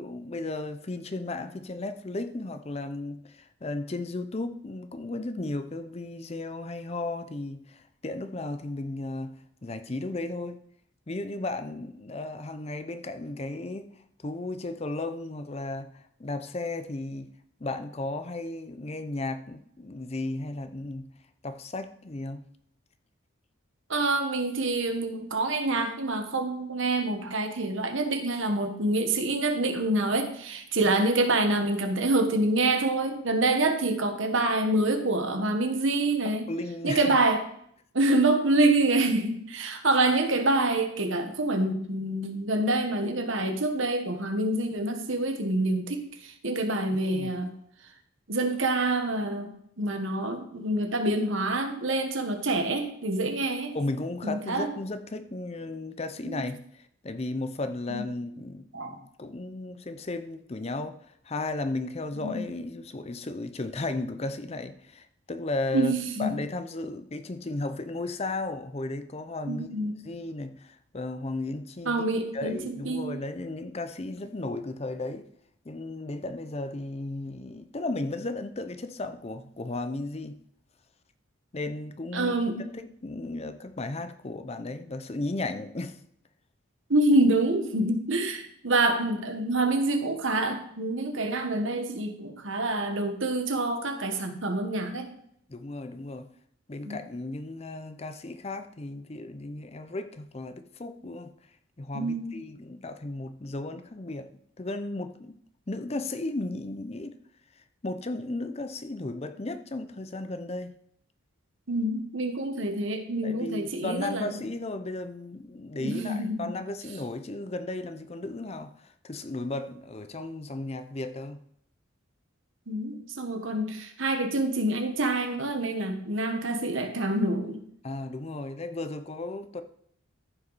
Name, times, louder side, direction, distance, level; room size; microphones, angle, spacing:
voice 1, 0.0-10.6 11.1-13.9 14.2-17.3 17.6-21.1 21.4-22.5 36.2-37.2 46.9-47.3 53.7-65.9 66.2-72.0 72.3-75.3 75.6-80.4 81.5-82.4 82.7-86.0 95.5-96.3 96.7-101.3 101.8-104.3 104.6-105.3 105.7-107.1 107.6-110.7 113.2-121.4 127.8-129.6, left 2 dB, 30° left, 0.5 m, -35 dB
voice 2, 23.9-36.5 36.8-37.4 37.9-47.5 48.3-49.5 49.8-53.8 54.2-54.7 56.2-56.4 57.9-58.0 58.7-58.9 62.2-62.4 65.7-66.3 69.5-69.9 71.8-72.6 72.8-73.2 82.1-82.6 86.9-95.1 96.8-97.0 101.9-102.4 111.7-114.3 115.8-116.5 122.7-127.6, right 2 dB, 65° right, 1.3 m, -26 dB
14.5 x 5.8 x 4.1 m
head